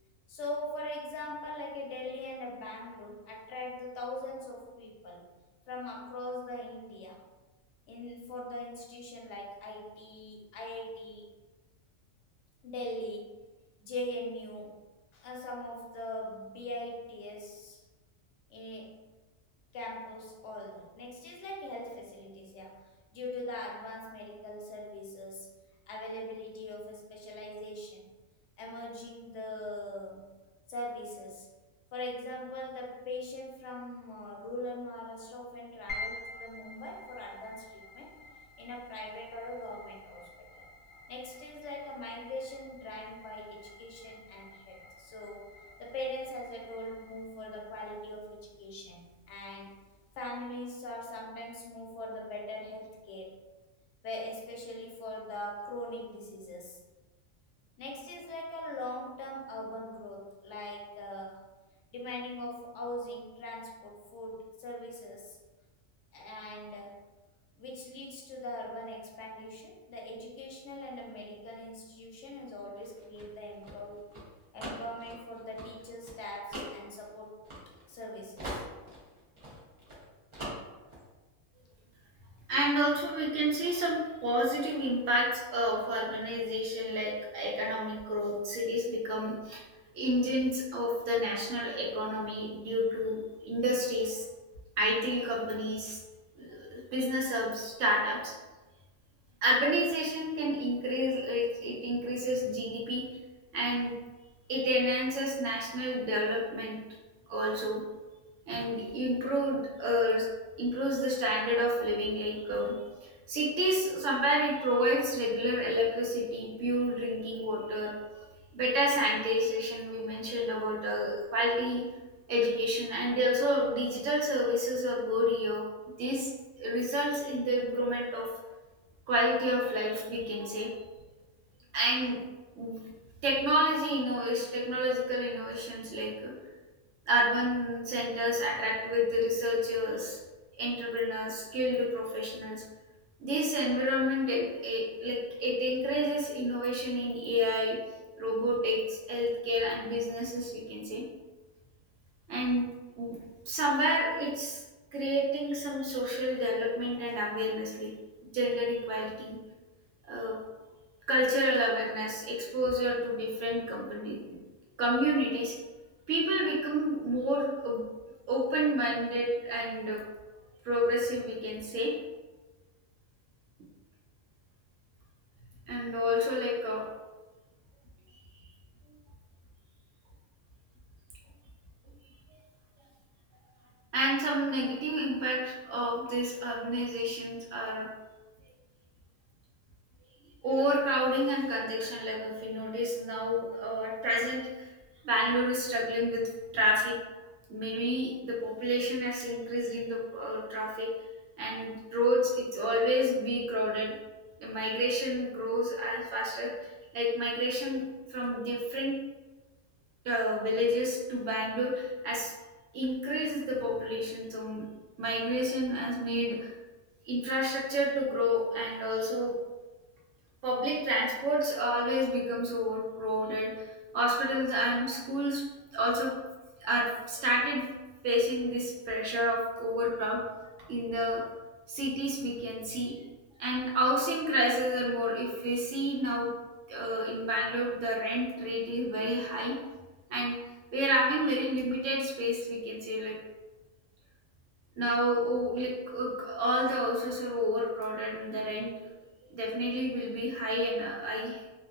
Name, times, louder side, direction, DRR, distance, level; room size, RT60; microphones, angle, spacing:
voice 1, 0.3-5.3 5.7-7.3 7.9-11.3 12.6-13.4 13.8-14.8 15.1-17.8 18.5-19.0 19.7-22.8 23.1-25.5 25.9-28.1 28.6-30.3 30.7-31.5 31.9-38.1 38.6-40.3 40.5-40.6 41.1-45.5 45.8-49.8 50.2-53.5 54.0-56.8 57.8-61.5 61.9-65.4 66.1-67.0 67.6-74.0 74.5-77.4 77.9-78.6, left 1 dB, 70° left, -1 dB, 0.9 m, -41 dB
sound 1, 35.9-50.4, left 2 dB, 30° left, 0.4 m, -49 dB
sound 2, 72.8-78.1 78.4-80.0 80.3-81.0, right 1 dB, 35° right, 0.5 m, -43 dB
voice 2, 82.5-89.6 89.9-94.2 94.8-96.0 96.4-98.3 99.4-103.0 103.5-103.9 104.5-106.8 107.3-107.8 108.5-110.3 110.6-112.7 113.3-117.9 118.5-121.8 122.3-125.6 126.0-126.3 126.6-128.3 129.1-130.7 131.7-132.2 132.6-132.8 133.2-136.3 137.1-140.2 140.6-142.6 143.2-147.8 148.2-151.0 152.3-152.7 153.0-153.2 153.5-154.6 154.9-157.9 158.3-159.4 160.1-160.4 161.1-164.2 164.8-165.5 166.1-167.8 168.3-170.0 170.6-171.9 175.7-176.8 183.9-187.9 190.4-194.7 195.0-196.2 196.5-197.0 197.5-200.9 201.4-203.9 204.4-207.8 208.1-208.9 210.0-212.3 212.7-214.6 215.0-216.5 217.0-219.3 220.4-223.6 223.9-225.4 225.7-226.1 226.6-227.6 228.0-230.2 230.7-231.2 231.7-233.0 233.4-236.3 236.7-239.5 240.1-240.3 240.7-243.2 244.8-248.9 249.3-251.4, equal, 75° right, -2 dB, 1.0 m, -30 dB
2.8 x 2.1 x 2.3 m, 1.2 s
omnidirectional pair, 1.3 m